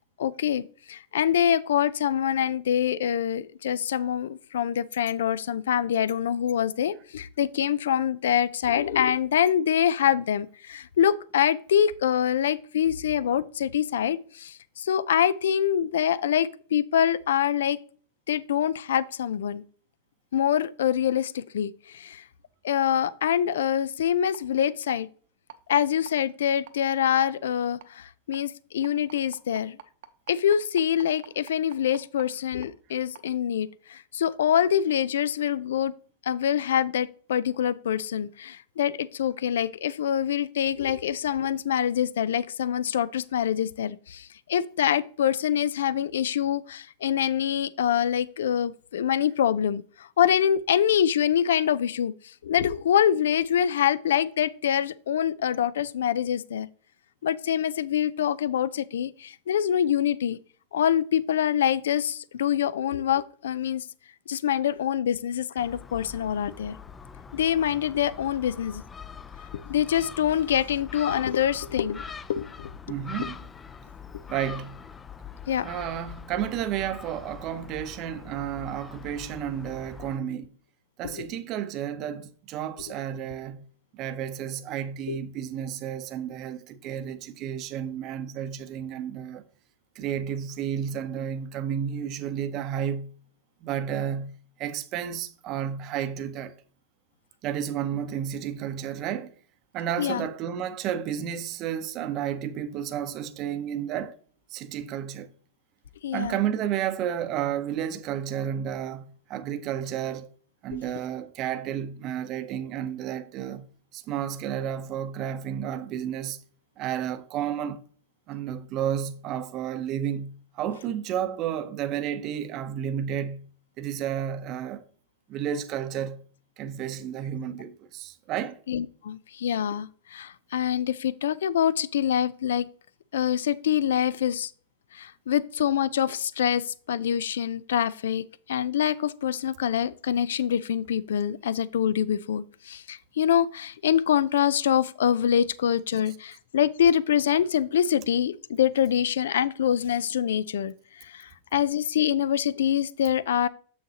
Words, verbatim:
Okay, and they called someone and they uh, just someone from their friend or some family, I don't know who was they. They came from that side and then they helped them. Look at the uh, like we say about city side. So I think that like people are like they don't help someone more uh, realistically, uh, and uh, same as village side, as you said that there are uh, means unity is there. If you see like if any village person is in need, so all the villagers will go uh, will have that particular person, that it's okay. Like if uh, we'll take like if someone's marriage is there, like someone's daughter's marriage is there, if that person is having issue in any uh, like uh, money problem or any any issue, any kind of issue, that whole village will help like that their own uh, daughter's marriage is there. But same as if we'll talk about city, there is no unity. All people are like just do your own work, uh, means just mind your own businesses kind of person all are there. They minded their own business, they just don't get into another's thing. Mm-hmm. Right. Yeah. Uh, coming to the way of uh, accommodation, uh, occupation, and uh, economy, the city culture, the jobs are uh, diverse: I T, businesses, and the healthcare, education, manufacturing, and uh, creative fields, and uh, incoming usually the high, but uh, expense are high to that. That is one more thing, city culture, right? And also Yeah. the too much uh, businesses and I T peoples also staying in that city culture. And Yeah. coming to the way of uh, uh, village culture and uh, agriculture and uh, cattle uh, raiding and that uh, small scale of uh, crafting or business are uh, common and uh, close of uh, living. How to job uh, the variety of limited that is a uh, village culture can face in the human peoples, right? Yeah. Yeah. And if we talk about city life, like uh, city life is with so much of stress, pollution, traffic, and lack of personal colle- connection between people, as I told you before. You know, in contrast of a village culture, like they represent simplicity, their tradition, and closeness to nature. As you see in our cities, there are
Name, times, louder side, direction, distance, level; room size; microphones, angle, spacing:
voice 1, 0.2-17.8 18.3-19.6 20.3-22.2 22.6-25.1 25.7-29.8 30.3-35.9 36.2-56.7 57.2-60.4 60.7-63.9 64.3-66.8 67.3-68.8 69.5-72.0 72.3-72.7 75.5-75.7 81.1-81.2 85.1-85.2 100.0-100.2 106.0-106.4 128.7-132.7 133.1-134.5 134.9-153.5, left 9 dB, 85° left, 0.4 m, -25 dB
sound 1, 24.3-24.4 24.8-25.0 25.5-25.6 26.0-26.1 26.7-26.8 27.2-27.3 27.8-27.9 28.3-28.4 28.8-32.3 32.6-32.7 33.1-33.2, right 11 dB, 65° right, 0.8 m, -45 dB
Gull seagull, 65.6-80.2, left 6 dB, 15° left, 0.4 m, -43 dB
voice 2, 72.9-73.4 74.3-74.8 75.6-80.5 81.0-83.6 83.9-89.4 89.9-93.1 93.6-96.5 97.4-99.3 99.7-104.2 104.5-105.3 106.1-110.3 110.6-113.7 113.9-116.4 116.8-117.8 118.3-123.5 123.8-124.8 125.3-126.2 126.6-128.6, right 9 dB, 40° right, 0.7 m, -31 dB
7.1 x 6.3 x 2.8 m
hypercardioid pair, 130°, 0 cm